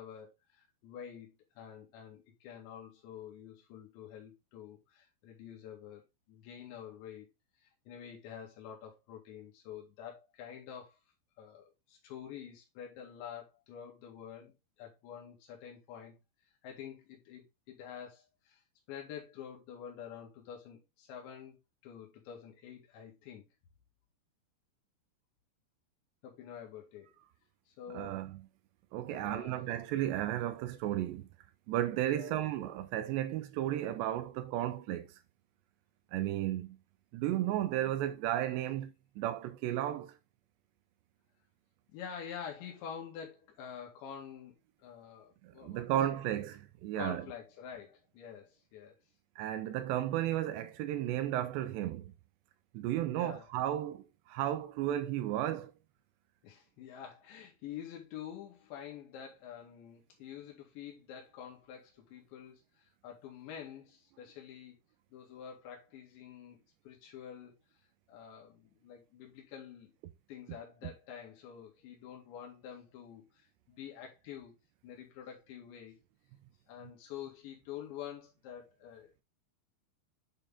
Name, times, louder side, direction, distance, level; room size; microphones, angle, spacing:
voice 1, 0.0-6.0 6.3-7.3 7.6-11.0 11.4-14.5 14.8-16.2 16.6-18.6 18.9-21.6 21.8-23.5 26.2-27.1 27.7-28.2 29.1-29.6 32.1-32.4 41.9-46.2 46.9-49.0 53.1-53.5 56.4-64.8 65.1-66.6 66.9-67.5 68.1-69.9 70.3-74.5 74.8-76.0 76.7-79.1, left 8 dB, 80° left, 4.3 m, -48 dB
voice 2, 27.9-28.3 28.9-31.3 31.7-35.1 36.1-36.8 37.1-40.1 45.4-47.2 49.4-52.1 52.7-54.0 54.3-55.7, right 13 dB, 80° right, 2.9 m, -34 dB
8.9 x 4.4 x 3.6 m
omnidirectional pair, 5.1 m